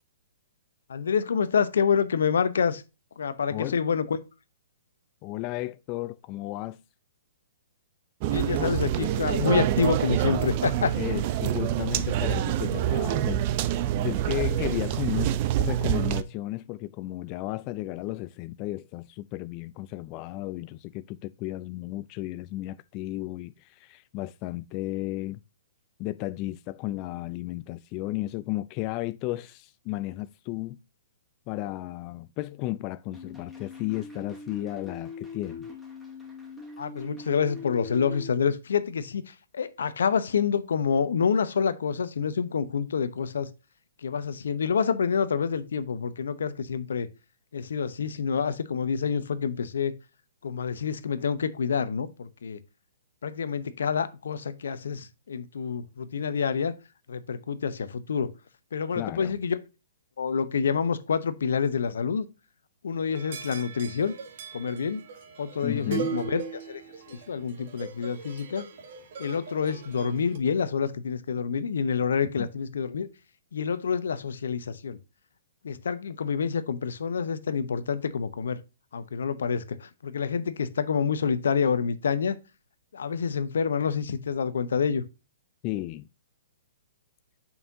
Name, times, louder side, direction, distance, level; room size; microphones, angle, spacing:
voice 1, 0.9-2.8 3.2-4.2 8.3-10.9 36.8-43.5 44.0-47.1 47.5-49.9 50.4-52.6 53.2-56.7 57.1-58.3 58.7-59.6 60.2-62.2 62.8-64.2 64.5-65.0 65.4-66.8 67.1-68.7 69.2-73.1 73.5-75.0 75.6-78.6 78.9-82.4 82.9-85.0, left 6 dB, 75° left, 0.8 m, -27 dB
voice 2, 5.2-6.8 10.9-15.3 15.6-25.4 26.0-30.8 31.5-35.7 58.9-59.4 65.6-66.2 72.4-72.5 85.6-86.1, left 17 dB, 35° left, 0.3 m, -34 dB
sound 1, 8.2-16.2, right 11 dB, 40° right, 0.6 m, -26 dB
sound 2, 33.1-38.3, left 4 dB, ahead, 2.3 m, -42 dB
sound 3, 63.1-70.4, right 7 dB, 55° right, 1.6 m, -39 dB
7.0 x 5.6 x 2.6 m
hypercardioid pair, 140°, 0 cm